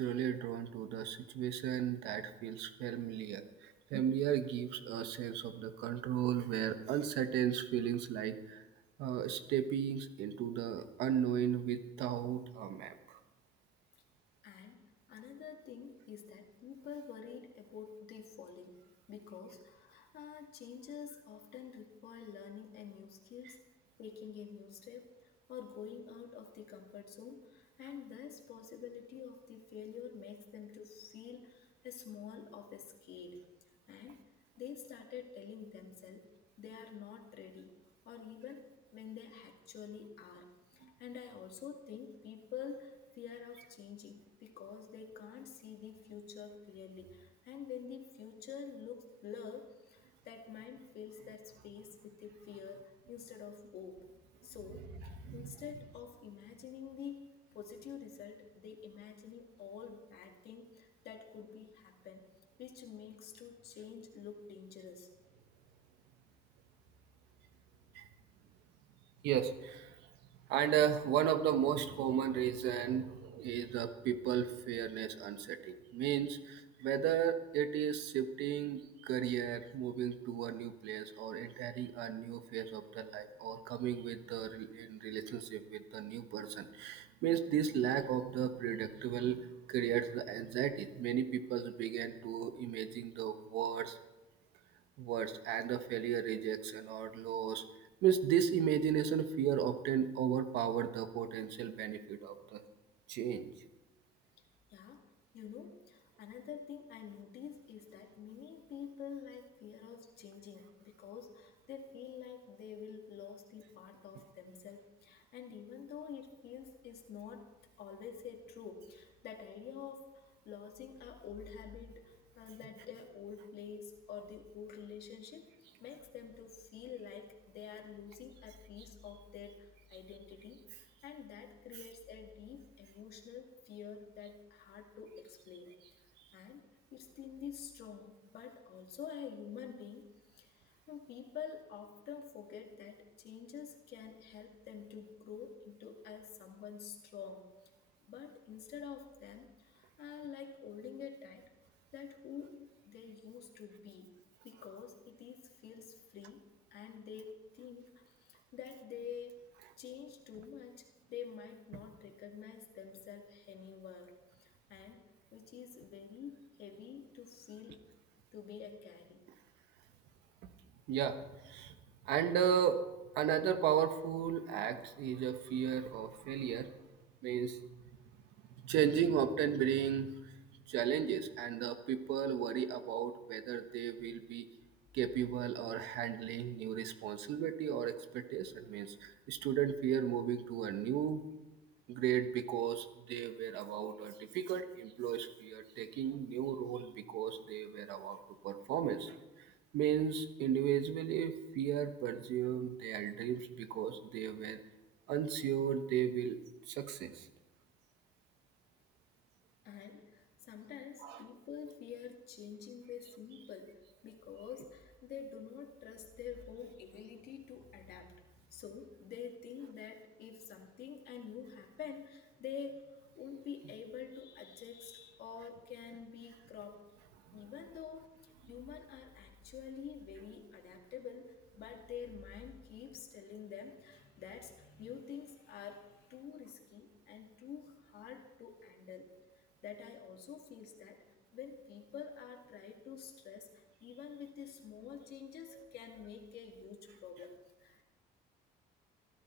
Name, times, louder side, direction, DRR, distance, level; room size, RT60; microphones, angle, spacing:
voice 1, 0.0-8.6 9.0-13.2 55.2-55.5 67.9-68.1 69.2-70.0 70.5-89.4 89.7-94.0 95.0-97.6 98.0-102.6 103.1-103.5 170.9-171.7 172.0-172.8 173.1-176.7 177.2-177.6 178.6-180.3 180.7-184.5 184.9-191.2 191.9-198.2 198.4-199.2 199.7-204.6 205.1-206.4 206.7-207.3 211.0-211.2 245.5-245.6, right 9 dB, 90° right, 10 dB, 1.3 m, -35 dB
voice 2, 14.4-18.8 19.1-23.6 24.0-33.4 33.9-34.2 34.6-36.3 36.6-54.1 54.4-65.1 104.7-105.1 105.3-117.5 117.8-125.5 125.8-136.6 136.9-147.5 148.1-151.5 151.9-154.1 154.4-156.4 156.7-159.4 159.8-165.0 165.3-167.8 168.3-169.2 189.3-189.5 209.6-226.8 227.3-247.8, left 7 dB, 70° left, 2 dB, 2.1 m, -49 dB
23.5 x 13.5 x 4.6 m, 1.0 s
cardioid pair, 110°, 17 cm